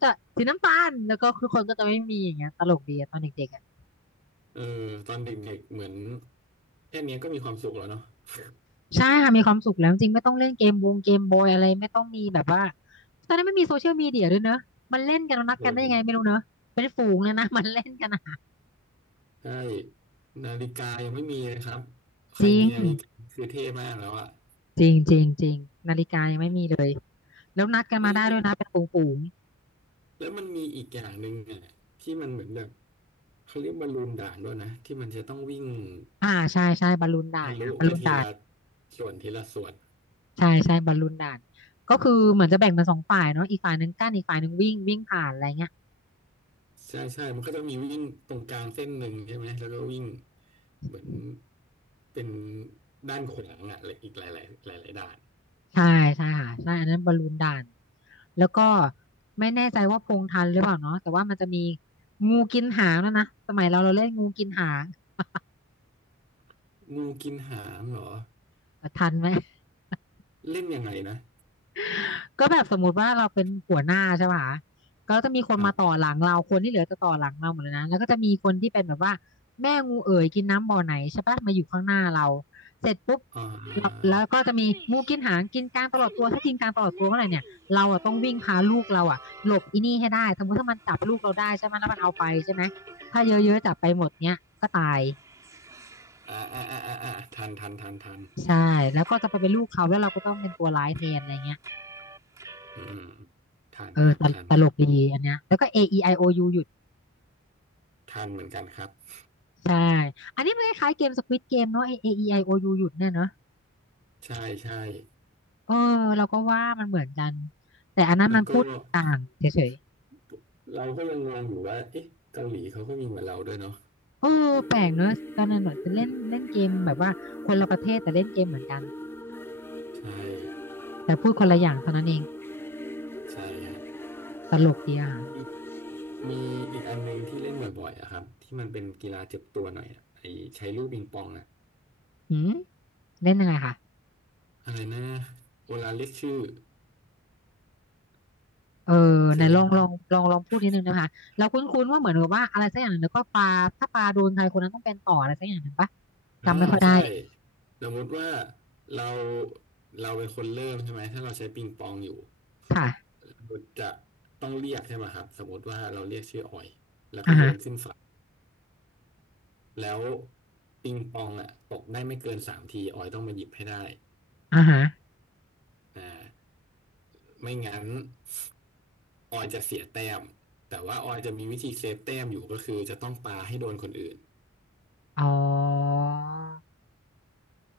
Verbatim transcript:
จะสีน้ำตาลแล้วก็คือคนก็จะไม่มีอย่างเงี้ยตลกดีอะตอนเด็กๆอะเออตอนเด็กๆเหมือนแค่เนี้ยก็มีความสุขแล้วเนาะใช่ค่ะมีความสุขแล้วจริงไม่ต้องเล่นเกมวงเกมบอยอะไรไม่ต้องมีแบบว่าตอนนั้นไม่มีโซเชียลมีเดียด้วยเนอะมันเล่นกันนัดเอกันได้ยังไงไม่อรู้เนอะเป็นฝูงเลยนะมันเล่นกันอะใช่นาฬิกายังไม่มีเลยครับใครจริงมีนาฬิกาคือเท่มากแล้วอะจริงจริงจริงนาฬิกายังไม่มีเลยแล้วนัดกันมาได้ด้วยนะเป็นฝูงแล้วมันมีอีกอย่างหนึ่งอ่ะที่มันเหมือนแบบเขาเรียกบอลลูนด่านด้วยนะที่มันจะต้องวิ่งๆอ่าใช่ใช่บอลลูนด่านทะลุค่ะบอลลูนด่าน ไปทีละส่วนทีละส่วนใช่ใช่บอลลูนด่านก็คือเหมือนจะแบ่งเป็นสองฝ่ายเนาะอีกฝ่ายหนึ่งกั้นอีกฝ่ายหนึ่งวิ่งวิ่งผ่านอะไรเงี้ยใช่ใช่มันก็จะมีวิ่งตรงกลางเส้นหนึ่งใช่ไหมแล้วก็วิ่งเหมือนเป็นด้านขวางอ่ะและอีกหลายหลายหลายหลายๆด่านใช่ใช่ค่ะใช่อันนั้นบอลลูนด่านแล้วก็ไม่แน่ใจว่าพงทันหรือเปล่าเนาะแต่ว่ามันจะมีงูกินหางนะนะสมัยเราเราเล่นงูกินหางงูกินหางเหรอทันไหมเล่นยังไงนะก็แบบสมมุติว่าเราเป็นหัวหน้าใช่ป่ะก็จะมีคนมาต่อครับหลังเราคนที่เหลือจะต่อหลังเราหมดเลยนะแล้วก็จะมีคนที่เป็นแบบว่าแม่งูเอ๋ยกินน้ำบ่อไหนใช่ปะมาอยู่ข้างหน้าเราเสร็จปุ๊บ อ่าแล้วก็จะมีงูกินหางกินกลางตลอดตัวถ้ากินกลางตลอดตัวเมื่อไหร่เนี่ยเราอ่ะต้องวิ่งพาลูกเราอ่ะหลบอีนี่ให้ได้สมมติถ้ามันจับลูกเราได้ใช่ไหมแล้วมันเอาไปใช่ไหมถ้าเยอะๆจับไปหมดเนี้ยก็ตายอ่าอ่าอ่าอ่าอ่าทันทันทันทันใช่แล้วก็จะไปเป็นลูกเขาแล้วเราก็ต้องเป็นตัวร้ายแทนอะไรเงี้ยอืมทันเออตลครับทันตลกดีอันเนี้ยแล้วก็ เอ อี ไอ โอ ยู หยุดทันเหมือนกันครับใช่อันนี้มันคล้ายๆเกมสควิดเกมเนาะ A A E I O U หยุดเนี่ยเนาะใช่ใช่เออเราก็ว่ามันเหมือนกันแต่อันนั้นแล้วก็มันพูดต่างเฉยเราก็ยังงงอยู่ว่าเอ๊ะเกาหลีเขาก็มีเหมือนเราด้วยเนาะๆเออแปลกเนอะตอนนั้นแบบจะเล่นเล่นเกมแบบว่าคนละประเทศแต่เล่นเกมเหมือนกันใช่แต่พูดคนละอย่างเท่านั้นเองใช่ฮะตลกดีอ่ะมีมีอีกอันหนึงที่เล่นบ่อยๆอะครับที่มันเป็นกีฬาเจ็บตัวหน่อยอะไอใช้ลูกปิงปองอะอืมเล่นยังไงคะอะไรนะโอลาเรียกชื่อเออเคไหนลองลองยได้ยินลองลองพูดนิดนึงนะคะเราคุ้นๆว่าเหมือนกับว่าอะไรสักอย่างหนึ่งแล้วก็ปลาถ้าปลาโดนใครคนนั้นต้องเป็นต่ออะไรสักอย่างหนึ่งปะอ่าจำไม่ค่อยได้ใช่สมมติว่าเราเราเป็นคนเริ่มใช่ไหมถ้าเราใช้ปิงปองอยู่ ค่ะเราจะต้องเรียกใช่ไหมครับสมมติว่าเราเรียกชื่อออยแล้วก็โยอ่าฮะนขึ้นฝั่งแล้วปิงปองอ่ะตกได้ไม่เกินสามทีออยต้องมาหยิบให้ได้อ่าฮะอ่าไม่งั้นออยจะเสียแต้มแต่ว่าออยจะมีวิธีเซฟแต้มอยู่ก็คือจะต้องปาให้โดนคนอื่นอ๋อ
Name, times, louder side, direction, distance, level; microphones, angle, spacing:
voice 1, 0.0-3.5 8.9-12.7 13.3-14.6 14.9-16.4 16.8-18.4 22.4-23.0 24.8-27.0 27.6-29.3 36.2-37.5 37.8-38.2 40.4-41.4 41.9-45.7 50.8-51.2 55.7-57.6 58.4-58.9 59.4-61.8 62.2-64.9 68.9-69.4 71.8-74.6 75.1-79.2 79.6-82.4 82.8-83.2 83.8-87.4 87.7-89.2 89.4-92.7 93.1-94.4 94.7-95.1 98.4-101.6 104.0-106.6 109.6-113.3 115.7-117.5 118.0-118.6 118.9-119.8 124.2-127.1 127.4-128.9 131.1-132.3 134.5-135.3 142.3-142.6 143.2-143.7 148.9-151.1 151.4-155.9 156.5-157.1 162.7-163.0 167.3-167.5 174.5-174.9 185.2-186.6, left 2 dB, 65° left, 1.3 m, -23 dB
voice 2, 4.5-6.3 6.9-8.6 15.6-16.0 19.4-19.9 20.3-22.0 22.3-24.4 26.5-26.6 28.0-28.4 30.2-31.7 32.0-32.8 33.5-36.1 37.4-38.4 38.9-39.8 46.8-50.2 50.8-51.4 52.1-55.2 66.8-68.3 70.4-71.3 75.6-75.8 83.3-84.2 96.3-98.3 102.7-103.3 103.7-104.5 108.1-109.3 114.2-115.1 118.3-119.1 120.1-120.4 120.7-123.8 129.9-130.5 133.3-133.8 135.2-135.5 136.2-141.5 144.6-145.4 145.7-146.6 149.3-149.9 150.5-150.6 156.4-157.3 157.8-158.6 158.9-159.6 159.9-162.3 162.6-162.7 163.2-164.0 164.4-166.7 167.1-167.9 169.8-170.3 170.8-174.0 175.9-176.3 177.3-178.5 179.3-180.3 180.7-184.2, right 2 dB, 35° right, 3.4 m, -36 dB
sound 1, 83.7-85.5 85.9-90.0 90.3-93.8 94.1-94.2 94.6-96.9 97.3-97.5 97.7-99.6 100.0-102.9, right 2 dB, 15° right, 3.3 m, -45 dB
sound 2, 124.5-137.7, left 1 dB, 10° left, 0.8 m, -39 dB
head